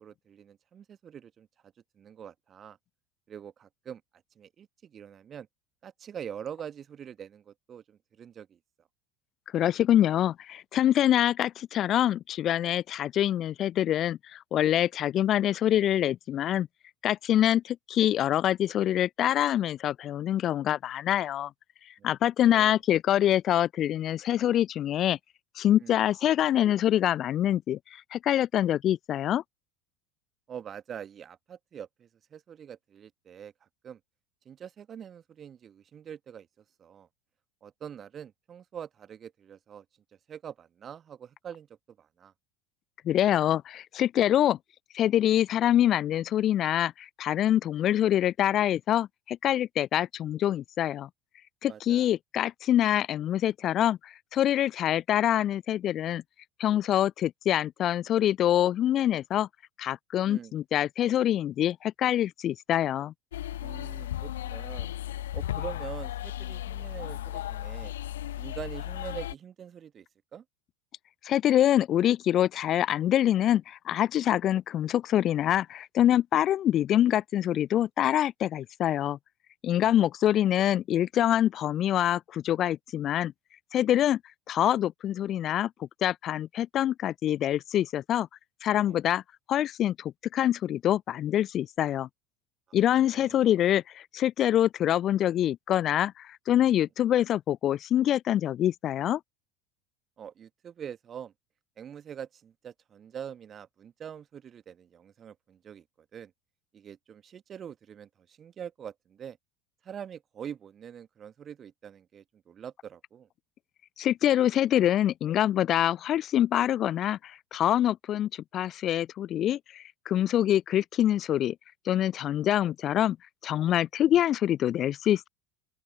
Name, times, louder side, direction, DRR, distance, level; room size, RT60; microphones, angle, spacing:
voice 1, 0.0-1.5 2.0-2.8 3.3-4.0 4.3-5.5 5.8-8.6 22.0-22.8 25.8-26.0 30.5-33.5 33.8-34.0 34.4-36.5 36.8-37.1 37.6-39.8 40.3-42.3 51.7-52.1 60.2-60.5 63.6-64.9 65.3-67.9 68.4-70.0 70.3-70.4 79.8-80.0 88.9-89.0 93.0-93.4 96.8-96.9 100.2-101.3 101.8-105.8 106.1-106.3 106.7-109.4 109.8-113.3, right 8 dB, 30° right, 1.7 m, -44 dB
voice 2, 9.5-16.7 17.0-21.5 22.0-25.2 25.6-29.4 43.0-44.6 44.9-51.1 51.6-56.2 56.6-59.5 59.8-63.1 71.2-79.2 79.6-83.3 83.7-84.2 84.5-88.3 88.6-89.2 89.5-92.1 92.7-99.2 114.0-121.6 121.9-123.2 123.4-125.3, left 11 dB, 40° left, 0.4 m, -25 dB
sound 1, 63.3-69.3, left 13 dB, 65° left, 0.7 m, -35 dB
open air
figure-of-eight pair, 70°, 0 cm